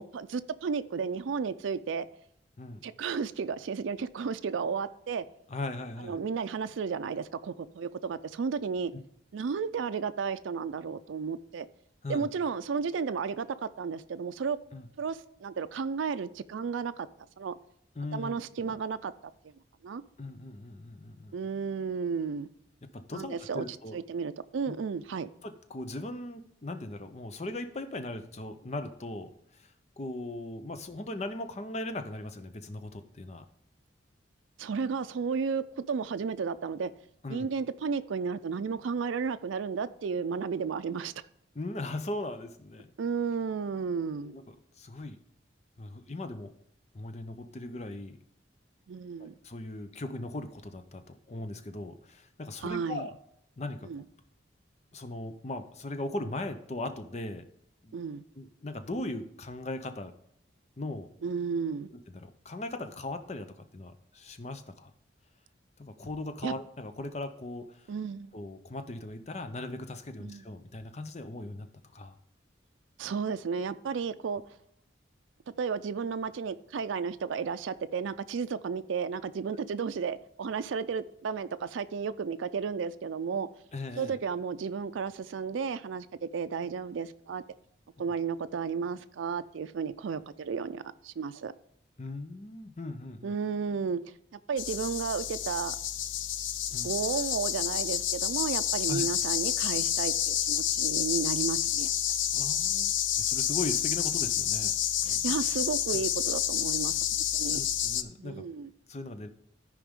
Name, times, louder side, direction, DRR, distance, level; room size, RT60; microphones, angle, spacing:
voice 1, 0.0-2.1 2.8-5.3 6.0-8.9 9.3-11.7 12.1-14.6 15.0-17.1 17.4-17.6 18.1-19.1 19.4-19.5 19.8-20.0 21.3-22.5 23.1-23.7 23.9-25.3 34.6-36.9 37.3-41.1 43.0-44.3 48.9-49.3 52.6-53.1 53.8-54.0 57.9-58.2 61.2-61.9 66.4-66.5 67.9-68.3 70.2-70.4 73.0-74.4 75.6-83.5 84.0-87.4 88.0-91.5 93.2-95.8 96.8-101.9 105.0-107.6 108.2-108.7, right 5 dB, 85° right, 12 dB, 0.4 m, -33 dB
voice 2, 5.5-6.2 12.0-12.3 14.7-14.9 18.0-18.8 20.2-21.3 22.9-24.0 24.7-24.8 25.4-33.4 37.2-37.5 41.5-42.9 44.2-45.2 45.8-46.5 46.9-48.2 49.2-53.2 53.6-53.9 54.9-57.4 57.8-58.0 58.3-60.1 60.8-61.1 62.1-64.9 65.8-67.9 68.3-71.7 71.9-72.2 83.7-84.2 88.0-88.1 92.0-93.4 96.7-96.9 98.9-99.1 102.3-104.8 105.0-105.4 105.9-106.0 107.5-108.4 108.9-109.3, left 2 dB, 35° left, 9 dB, 0.6 m, -39 dB
sound 1, 94.6-108.0, left 10 dB, 80° left, 0.5 m, -29 dB
13.5 x 5.0 x 3.6 m, 0.73 s
head